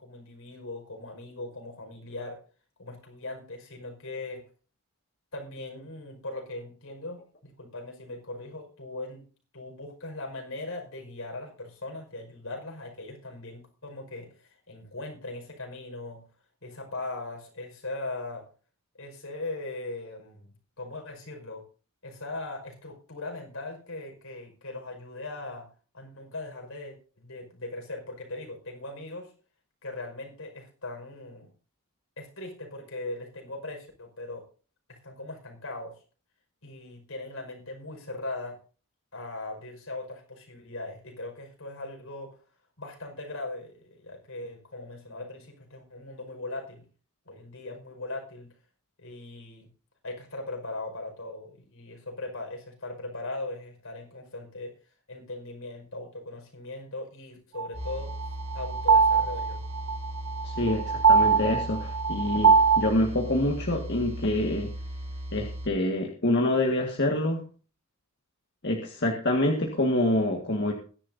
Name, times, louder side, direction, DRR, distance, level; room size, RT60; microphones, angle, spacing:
voice 1, 0.0-2.4 2.8-4.5 5.3-9.2 9.5-16.2 16.6-18.5 19.0-20.5 20.8-21.7 22.0-25.7 25.9-29.3 29.8-31.5 32.2-34.4 34.9-35.9 36.6-38.6 39.1-42.3 42.8-46.8 47.3-48.5 49.0-49.7 50.0-54.7 55.1-58.1 58.5-59.6, left 2 dB, 75° left, 3 dB, 5.3 m, -39 dB
sound 1, 57.6-62.9, right 5 dB, 75° right, 0.6 m, -22 dB
sound 2, 57.7-65.7, right 1 dB, 30° right, 1.5 m, -37 dB
voice 2, 60.4-64.7 65.3-67.4 68.6-70.7, left 1 dB, 55° left, 1 dB, 1.8 m, -26 dB
21.0 x 11.0 x 2.7 m, 0.37 s
head